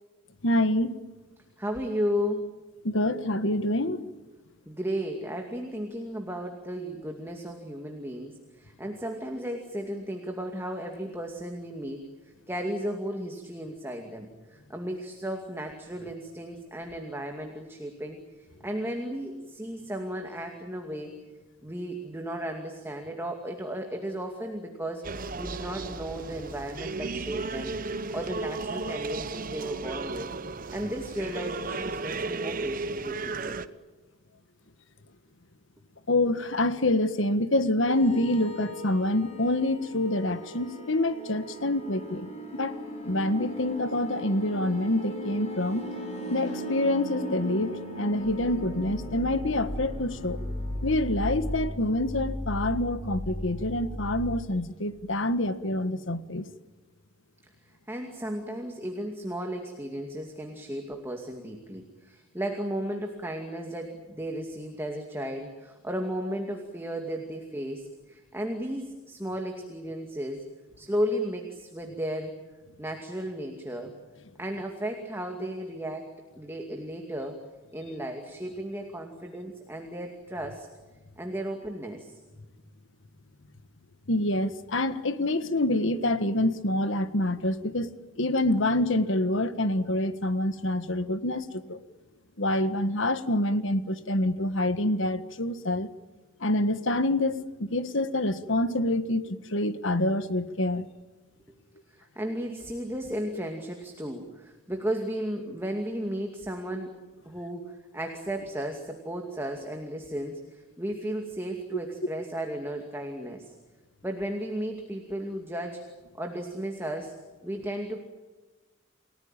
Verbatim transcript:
Hi, How are you? good. How are you doing? Great. I've been thinking about the goodness of human beings, and sometimes I sit and think about how every person we meet carries a whole history inside them, a mix of natural instincts and environmental shaping. And when we see someone act in a way we do not understand, it, o- it, o- it is often because we do not know the environment that shaped them or the natural tendencies they were born with. And this realization makes me more patient with people. Oh, I feel the same because when we look at someone only through their actions, we might judge them quickly. But when we think about the environment they came from, the experiences they lived, and the hidden goodness they might be afraid to show, we realize that humans are far more complicated and far more sensitive than they appear on the surface. And sometimes even small experiences can shape a person deeply, like a moment of kindness that they received as a child, or a moment of fear that they faced. And these small experiences slowly mix with their natural nature and affect how they react la- later in life, shaping their confidence and their trust and their openness. Yes, and it makes me believe that even small act matters because even one gentle word can encourage someone's natural goodness to grow, while one harsh moment can push them into hiding their true self. And understanding this gives us the responsibility to treat others with care. And we see this in friendships too, because we when we meet someone who accepts us, supports us, and listens, we feel safe to express our inner kindness. But when we meet people who judge or dismiss us, we tend to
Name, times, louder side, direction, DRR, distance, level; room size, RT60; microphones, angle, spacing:
voice 1, 0.4-1.0 2.8-4.1 36.1-42.3 42.6-42.8 43.0-45.9 46.3-50.4 50.8-56.5 84.1-91.8 92.4-95.9 96.4-100.9, left 1 dB, 70° left, 11 dB, 1.6 m, -26 dB
voice 2, 1.6-2.5 4.7-12.1 12.5-21.1 21.6-30.3 30.7-33.6 57.7-70.5 70.8-72.4 72.8-73.9 74.4-76.1 76.4-77.4 77.7-80.7 81.2-82.2 101.9-107.0 107.2-113.5 114.0-115.8 116.1-117.1 117.4-118.0, equal, 10° right, 3 dB, 2.4 m, -34 dB
sound 1, 25.0-33.7, right 3 dB, 45° right, 1.0 m, -34 dB
sound 2, 37.9-54.5, equal, 30° left, 6.5 m, -37 dB
30.0 x 18.5 x 9.0 m, 1.2 s
head